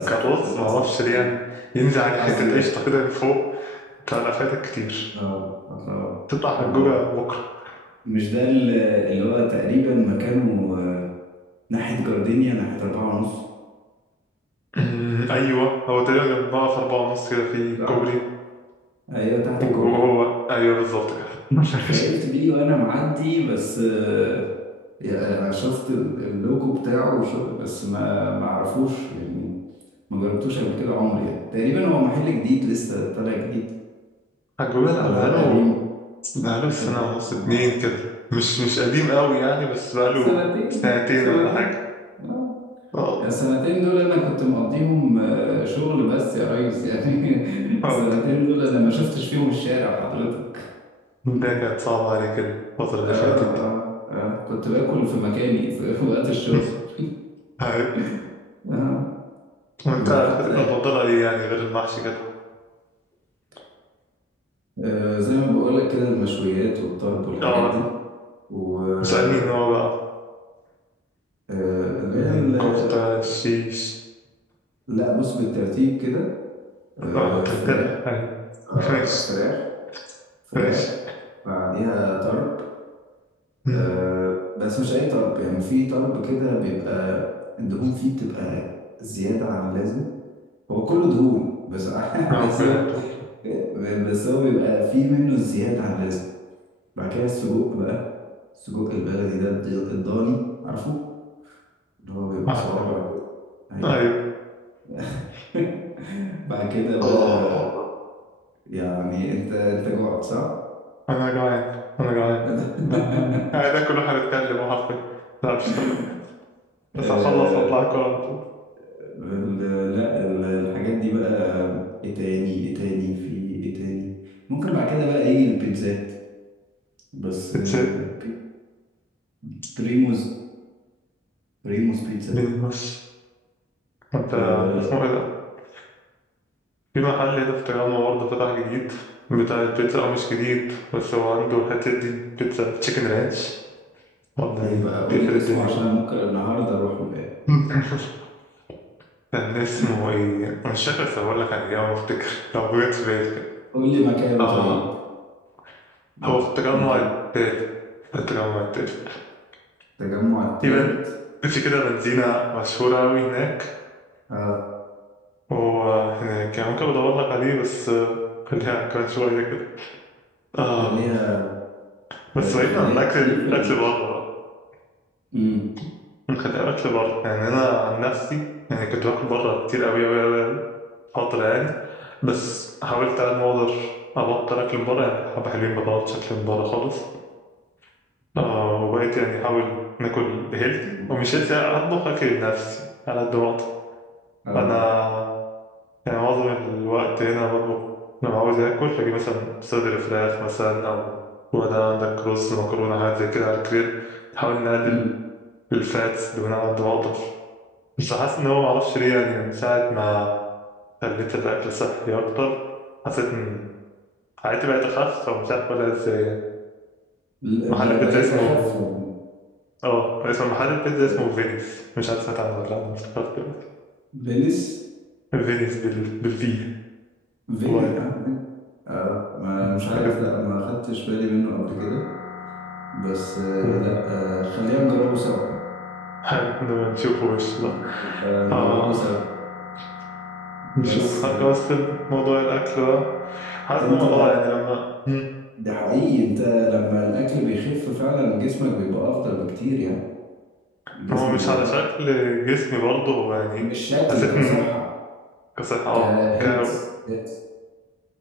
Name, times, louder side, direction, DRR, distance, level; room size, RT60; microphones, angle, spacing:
voice 1, 0.1-5.1 6.3-7.8 14.7-18.2 19.6-22.0 34.6-35.7 36.3-38.0 38.3-40.4 40.8-41.7 42.9-43.2 47.8-48.4 51.2-53.5 56.5-56.6 57.6-57.9 59.8-60.3 60.5-62.3 67.4-67.9 69.0-69.9 72.2-73.9 77.1-77.8 78.0-78.3 78.7-79.3 80.5-80.9 83.6-83.9 92.3-93.0 102.5-102.6 103.8-104.2 105.3-105.4 107.0-107.8 111.1-111.6 112.0-112.5 112.8-115.0 115.4-116.0 116.9-118.4 127.6-127.9 132.3-133.0 134.1-135.3 135.7-135.8 136.9-139.0 139.3-143.5 144.4-145.7 147.5-148.1 149.3-153.3 154.4-154.8 156.2-157.0 157.3-157.6 158.1-159.2 160.6-160.9 161.4-163.7 165.5-168.2 168.5-169.4 169.8-169.9 170.5-171.1 172.3-174.2 176.3-178.4 178.7-180.6 181.1-187.0 188.3-192.8 193.1-193.5 194.5-195.3 196.1-197.8 198.2-201.2 201.5-205.1 205.7-207.3 208.0-210.3 211.0-212.5 213.0-213.6 214.4-216.4 217.7-218.8 219.8-223.6 225.3-226.7 227.7-227.9 229.6-229.7 230.0-230.3 233.6-234.0 236.2-238.2 238.5-239.1 239.8-239.9 240.8-245.2 250.9-253.6 254.3-254.7 255.6-256.1 256.4-256.8, left 1 dB, 10° left, -1 dB, 0.5 m, -22 dB
voice 2, 2.2-2.6 5.1-6.1 6.6-6.9 8.0-11.0 11.7-13.4 17.8-17.9 19.1-19.9 21.8-24.4 25.0-29.5 30.1-33.6 35.0-35.8 36.8-36.9 37.2-37.9 40.2-41.7 42.2-42.5 43.2-50.7 53.0-56.6 57.9-58.2 58.6-59.1 60.0-60.6 64.8-67.8 68.5-69.5 71.5-73.0 74.9-76.2 77.0-77.9 78.7-79.6 80.5-80.8 81.4-82.5 83.7-87.3 87.6-88.6 89.0-90.1 90.7-92.8 93.4-96.2 97.0-98.0 98.6-101.0 102.0-103.2 103.7-103.9 104.9-105.2 105.5-105.6 106.0-107.6 108.7-110.5 112.4-112.6 113.1-113.2 115.6-116.1 116.9-117.7 119.0-124.1 124.5-126.0 127.1-128.0 129.4-130.3 131.6-132.3 134.3-134.9 144.6-147.2 149.7-149.9 153.7-154.8 156.2-156.3 156.7-157.1 160.0-160.9 164.3-164.6 170.8-171.5 172.4-173.7 175.3-175.6 191.0-191.1 194.4-194.7 204.8-205.1 217.4-219.1 221.1-221.2 224.1-224.8 227.5-228.4 228.9-232.0 232.9-235.4 237.6-239.2 240.7-241.5 243.8-244.3 245.6-250.0 251.0-251.7 253.6-254.8 255.9-256.6 257.1-257.3, left 1 dB, 85° right, -3 dB, 0.9 m, -22 dB
sound 1, 231.8-244.3, left 6 dB, 80° left, 0.3 m, -36 dB
4.8 x 2.3 x 4.1 m, 1.3 s
head